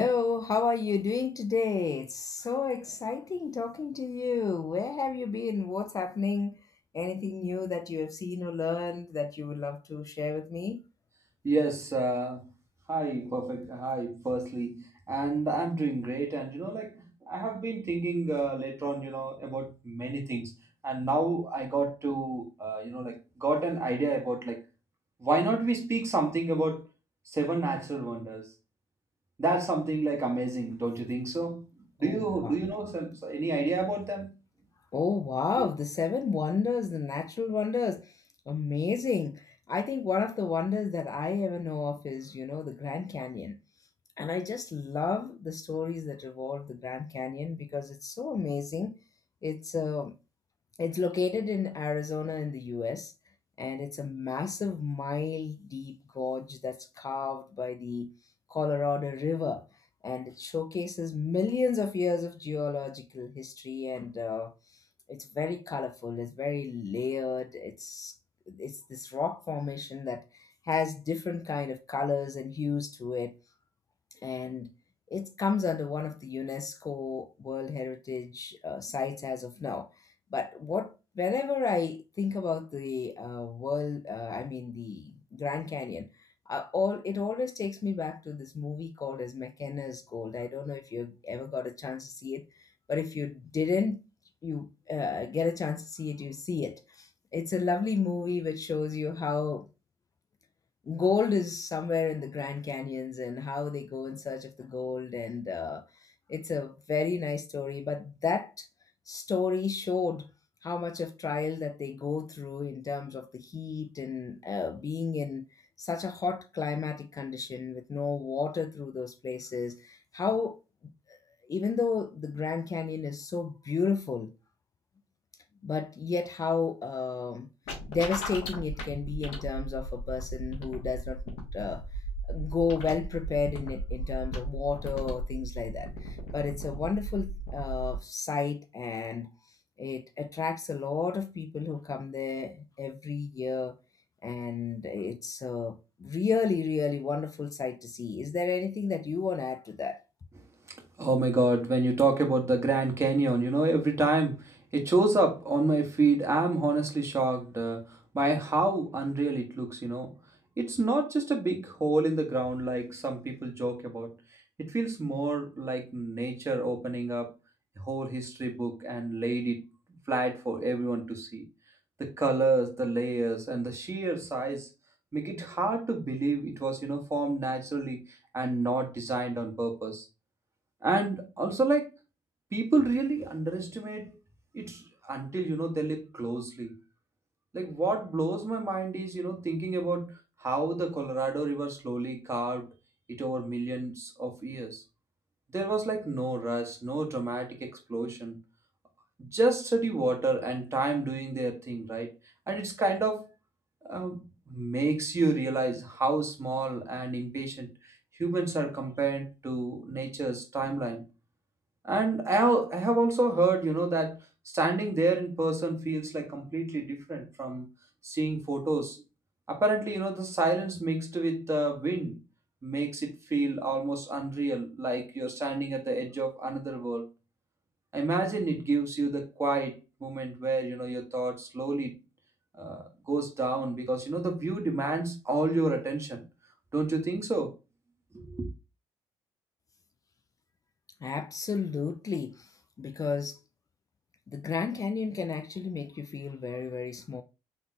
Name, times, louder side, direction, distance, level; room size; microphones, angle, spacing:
voice 1, 0.0-6.6 6.9-10.8 32.0-32.5 34.9-38.2 38.5-43.6 44.2-49.0 49.4-50.1 50.8-53.1 53.6-58.1 58.5-59.7 60.0-64.5 65.1-68.2 68.5-73.3 74.2-74.7 75.1-79.9 80.3-86.1 86.5-94.0 94.4-99.7 100.9-108.7 109.1-110.3 110.6-115.4 115.8-120.6 121.1-121.2 121.5-124.3 125.6-127.5 127.9-131.8 132.3-139.3 139.8-143.7 144.2-150.0 241.0-242.5 242.8-243.4 244.3-247.2, left 5 dB, 35° left, 0.5 m, -32 dB
voice 2, 11.4-12.4 12.9-20.5 20.8-24.6 25.2-26.9 27.2-28.5 29.4-31.6 32.0-34.3 35.6-35.7 151.0-160.1 160.6-164.1 164.6-167.3 167.8-169.6 170.1-171.4 172.0-174.7 175.1-180.1 180.8-181.9 182.5-184.2 184.5-186.7 187.5-190.1 190.4-192.7 193.1-194.8 195.5-198.4 199.2-202.1 202.5-203.3 203.8-211.0 211.8-214.2 214.4-217.7 218.0-219.0 219.5-222.1 222.6-227.1 227.9-232.0 232.6-236.2 236.7-237.5 238.1-238.5, right 2 dB, 30° right, 1.5 m, -29 dB
sound 1, 127.7-138.0, right 1 dB, 85° left, 1.3 m, -36 dB
4.0 x 3.5 x 2.9 m
cardioid pair, 80°, 10 cm